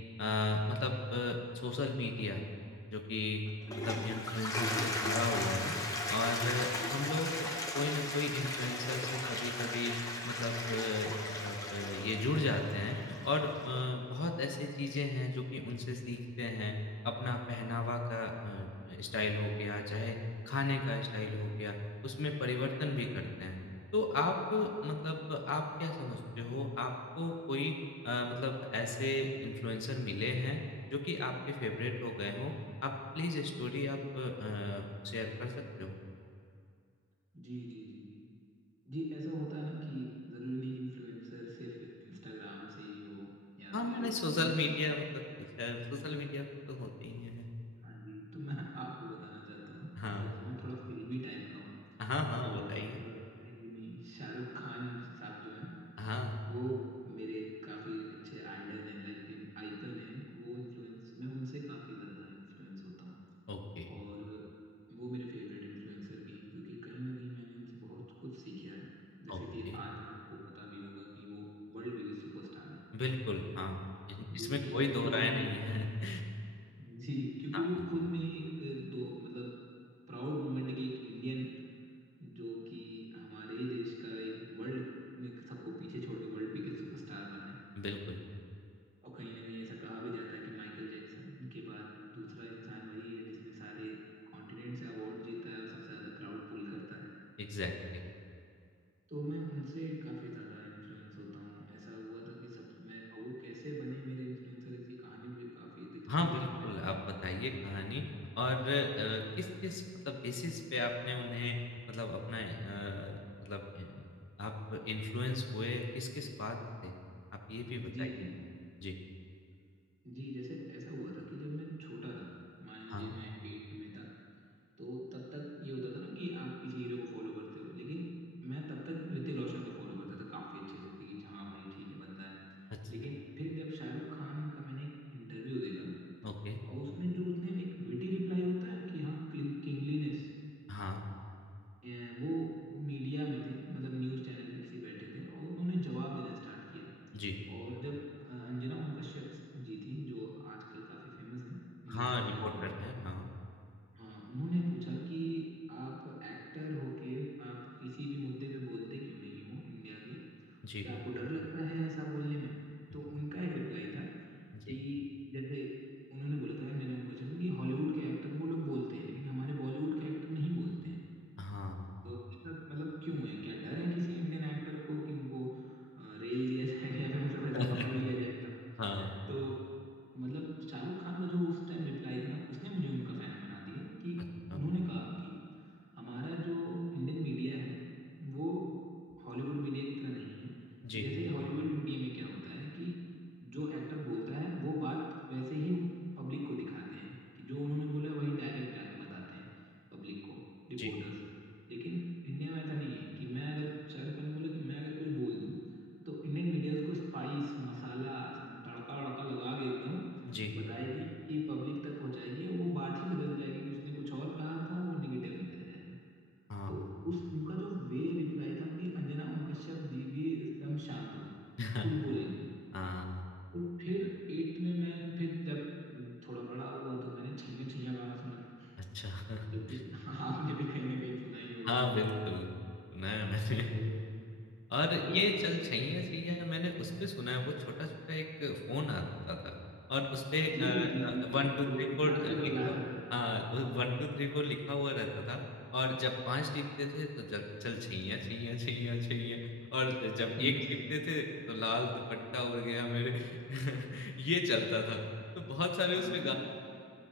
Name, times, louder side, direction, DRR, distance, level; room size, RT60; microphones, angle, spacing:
voice 1, 0.2-2.4 2.9-3.4 3.8-5.8 6.1-16.8 17.0-21.8 22.0-23.6 23.9-27.8 28.0-30.6 30.9-32.5 32.8-36.0 43.7-47.5 50.0-50.3 52.0-53.0 56.0-56.3 63.5-63.9 69.3-69.8 72.9-73.8 74.1-76.2 77.5-77.6 87.8-88.2 97.4-98.0 106.1-108.0 108.4-111.6 111.9-114.0 114.4-116.9 117.3-118.1 118.8-119.0 122.9-123.1 132.7-132.8 136.2-136.6 140.7-141.0 147.1-147.4 151.9-153.3 160.6-160.9 164.5-164.7 171.4-171.9 177.5-177.9 178.8-179.1 184.5-184.6 190.8-191.0 200.8-200.9 210.3-210.5 216.5-216.7 221.6-221.8 222.7-223.2 228.8-229.8 231.6-232.5 232.9-233.8 234.7-239.6 239.9-242.4 242.7-242.8 243.1-245.4 245.7-255.1 255.3-256.3, left 3 dB, 55° left, 4 dB, 0.8 m, -35 dB
Toilet flush, 3.5-13.8, left 1 dB, 15° left, 0.6 m, -38 dB
voice 2, 37.3-38.2 38.9-43.3 43.6-44.5 47.8-51.7 52.4-53.2 53.4-55.7 56.5-63.2 63.9-64.4 64.9-68.9 69.2-72.8 74.3-74.8 75.1-75.5 76.8-79.5 80.1-81.5 82.2-84.8 85.2-87.6 89.0-91.9 92.1-94.0 94.3-97.1 99.1-106.3 106.6-106.7 117.8-118.4 120.0-122.3 122.6-124.1 124.8-128.1 128.4-132.3 132.6-135.9 136.7-140.3 141.8-146.9 147.5-152.6 153.9-162.6 162.9-164.1 164.7-165.7 166.1-171.0 172.0-172.2 172.4-179.6 180.1-184.2 184.5-185.3 185.7-187.7 188.2-188.7 189.2-190.5 190.9-193.0 193.4-195.0 195.3-199.5 199.9-200.4 200.7-201.2 201.7-205.6 206.1-215.8 216.7-221.4 221.8-222.4 223.5-228.8 229.5-231.8 233.6-233.9 235.0-235.2 235.5-235.6 240.5-243.0 250.4-250.8 255.9-256.3, equal, 30° right, -3 dB, 1.7 m, -40 dB
13.5 x 11.5 x 2.7 m, 2.3 s
head